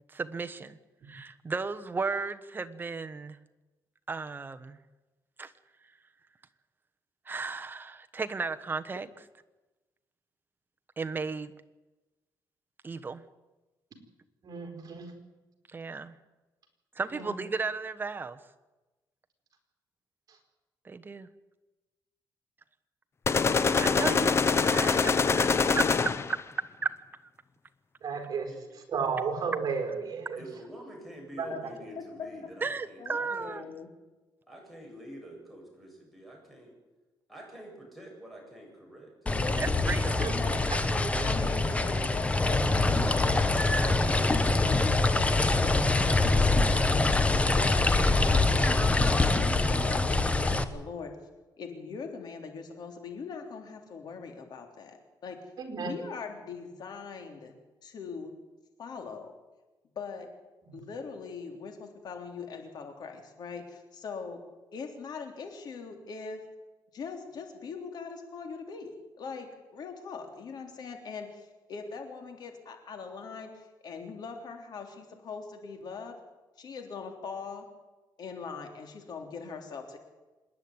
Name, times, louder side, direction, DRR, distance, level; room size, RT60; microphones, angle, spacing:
voice 1, 0.1-0.8 1.1-3.4 4.1-4.8 5.4-5.5 7.3-9.3 11.0-11.5 12.8-13.2 15.7-16.1 16.9-18.4 20.8-21.3 23.7-26.5 26.8-26.9 32.6-33.6 39.6-40.2, right 4 dB, 25° right, 9 dB, 1.1 m, -34 dB
voice 2, 14.4-15.1 17.1-17.4 28.0-28.5 28.9-30.4 31.4-31.5 40.2-40.4 40.7-41.3 55.6-55.9 60.6-60.7, right 5 dB, 50° right, 3 dB, 4.3 m, -33 dB
sound 1, 23.3-26.4, left 5 dB, 35° left, 0.9 m, -24 dB
voice 3, 30.3-33.7 34.5-36.8 37.3-39.1, right 1 dB, ahead, -1 dB, 8.0 m, -47 dB
voice 4, 33.0-33.9 39.3-39.8 40.3-40.6 41.2-46.9 47.5-51.1 51.6-55.4 55.7-57.5 57.8-58.3 58.8-59.3 59.9-60.3 60.7-64.4 64.7-66.4 66.9-76.2 76.6-77.7 78.2-80.0, left 5 dB, 60° left, 4 dB, 3.5 m, -41 dB
sound 2, 39.3-50.6, left 2 dB, 15° left, 1.1 m, -25 dB
26.0 x 10.5 x 9.6 m, 1.1 s
cardioid pair, 125°, 8 cm